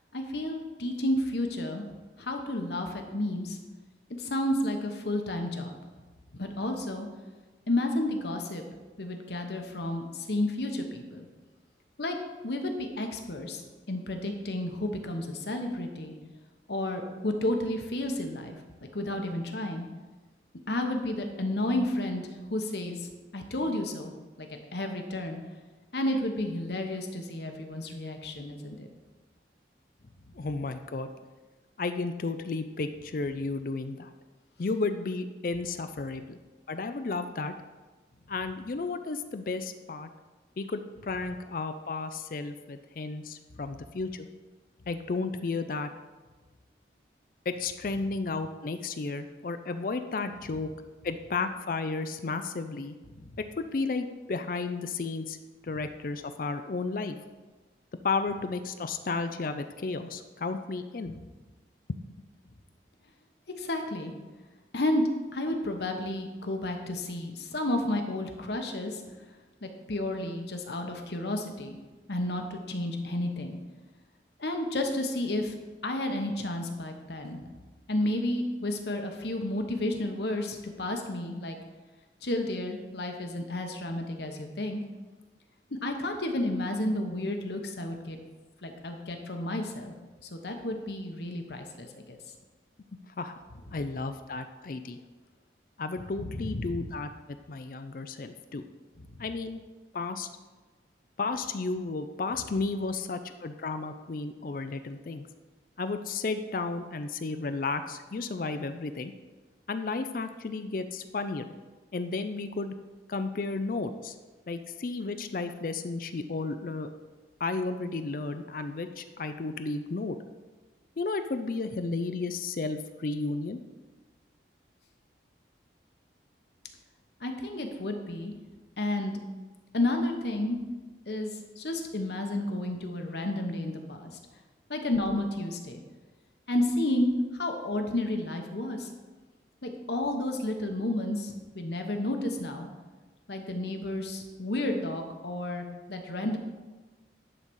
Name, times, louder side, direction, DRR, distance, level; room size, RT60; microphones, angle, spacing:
voice 1, 0.1-1.8 2.2-3.6 4.2-5.7 6.3-7.1 7.7-8.6 9.0-11.3 12.0-12.2 12.4-16.1 16.7-18.6 18.9-19.8 20.7-24.1 24.4-25.4 25.9-28.9 53.2-53.3 63.6-64.1 64.7-65.0 65.3-69.0 69.6-71.8 72.1-73.6 74.4-75.6 75.8-77.4 77.9-81.6 82.2-84.8 85.8-88.2 88.6-89.9 90.2-92.2 96.2-96.9 99.1-99.2 127.2-128.4 128.8-129.2 129.7-130.6 131.1-134.1 134.7-135.8 136.5-138.9 139.6-142.7 143.3-146.4, left 1 dB, 70° left, 4 dB, 1.1 m, -31 dB
voice 2, 30.3-31.1 31.8-34.1 34.6-36.4 36.7-37.5 38.3-40.1 40.6-44.3 44.9-45.9 47.5-50.7 51.0-53.0 53.4-55.4 55.6-57.2 58.0-61.1 61.9-62.0 92.9-93.4 93.7-95.0 95.8-98.6 99.2-99.6 99.9-100.3 101.2-105.3 105.8-109.1 109.7-111.4 111.9-112.7 113.1-114.2 114.5-116.9 117.4-120.2 121.0-123.6, left 3 dB, 50° left, 9 dB, 0.4 m, -33 dB
11.0 x 4.1 x 6.3 m, 1.3 s
head